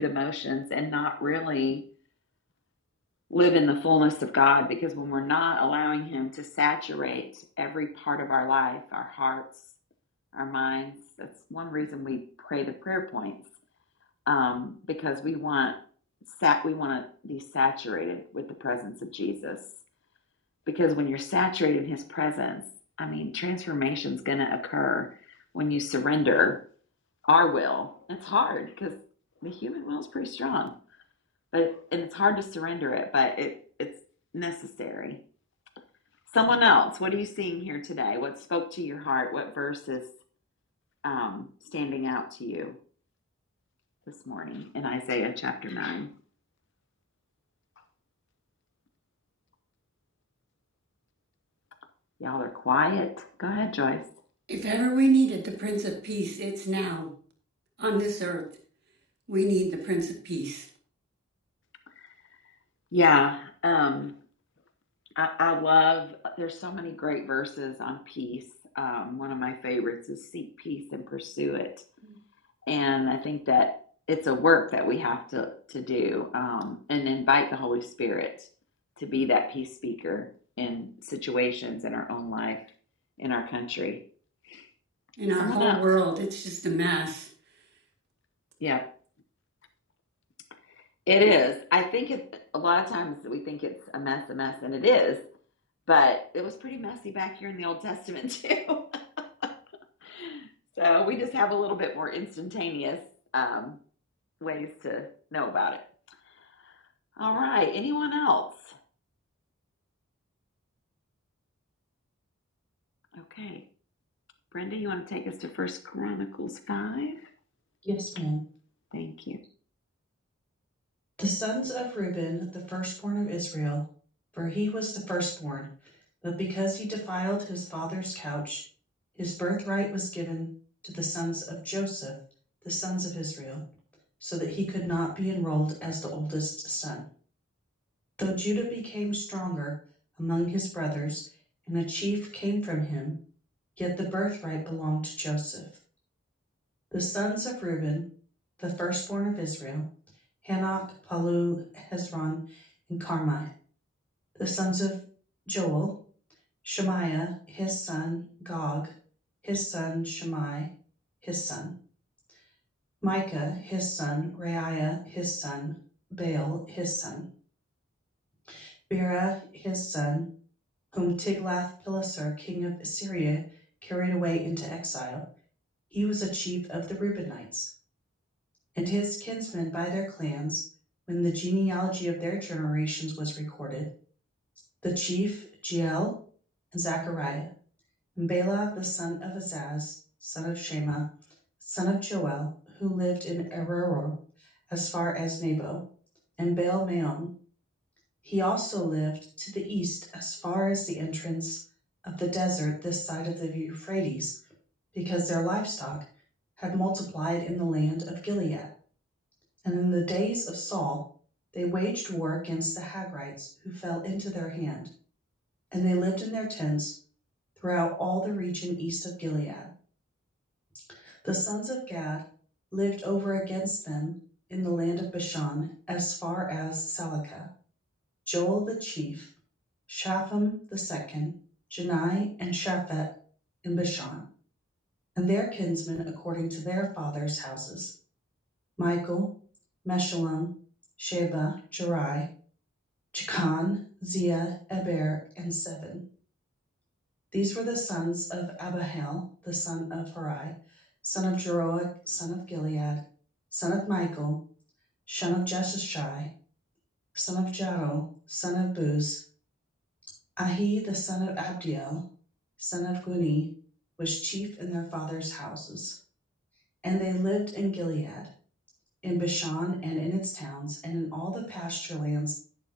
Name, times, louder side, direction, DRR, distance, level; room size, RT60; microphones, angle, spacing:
voice 1, 0.0-1.8 3.3-9.5 10.3-13.3 14.3-15.8 16.4-19.6 20.7-22.6 23.0-25.1 25.5-26.6 27.2-28.9 29.4-30.7 31.5-33.9 34.3-35.2 36.3-40.1 41.0-41.5 41.7-42.7 44.3-46.1 52.2-54.1 62.9-64.1 65.2-68.4 68.7-71.7 72.7-73.8 74.1-78.3 79.0-80.3 80.6-82.6 83.2-84.0 84.5-84.7 85.4-85.8 88.6-88.9 91.1-92.2 92.5-95.3 95.9-99.6 100.0-100.5 100.8-103.0 103.3-103.8 104.4-105.8 107.2-108.8 113.1-113.6 114.5-117.3 118.9-119.4, left 4 dB, 60° left, 9 dB, 0.8 m, -27 dB
voice 2, 54.5-57.1 57.8-58.5 59.3-60.7 85.2-87.3, right 2 dB, 55° right, 3 dB, 2.2 m, -26 dB
voice 3, 117.8-118.4 121.2-123.8 124.3-125.7 126.2-128.6 129.2-130.5 130.8-132.1 132.6-133.6 134.2-137.0 138.2-139.7 140.2-141.2 141.7-143.1 143.8-145.6 146.9-148.0 148.6-149.8 150.4-152.7 153.0-153.5 154.4-155.0 155.5-155.9 156.6-158.9 159.4-160.7 161.2-161.7 163.0-165.7 166.2-167.2 168.5-170.2 170.9-173.4 173.8-175.2 175.9-177.7 178.7-180.6 181.1-183.8 184.8-186.1 186.7-187.5 188.1-189.9 190.2-191.0 191.6-192.5 192.7-194.1 194.7-195.8 196.4-197.3 198.2-201.6 202.0-204.3 204.9-206.0 206.6-208.7 209.6-211.0 211.5-214.8 215.7-216.9 217.6-219.7 221.0-222.2 222.7-224.1 224.5-227.5 228.3-229.3 229.9-231.3 231.7-233.0 233.6-234.2 235.2-237.9 238.8-239.3 239.8-240.5 241.0-242.2 243.1-246.0 247.3-250.5 251.0-253.0 253.5-254.4 255.1-256.3 257.1-259.2 260.4-262.0 262.6-263.4 264.0-265.9 266.8-268.3 269.0-272.3, equal, 5° left, -3 dB, 5.1 m, -30 dB
11.0 x 10.5 x 2.8 m, 0.42 s
head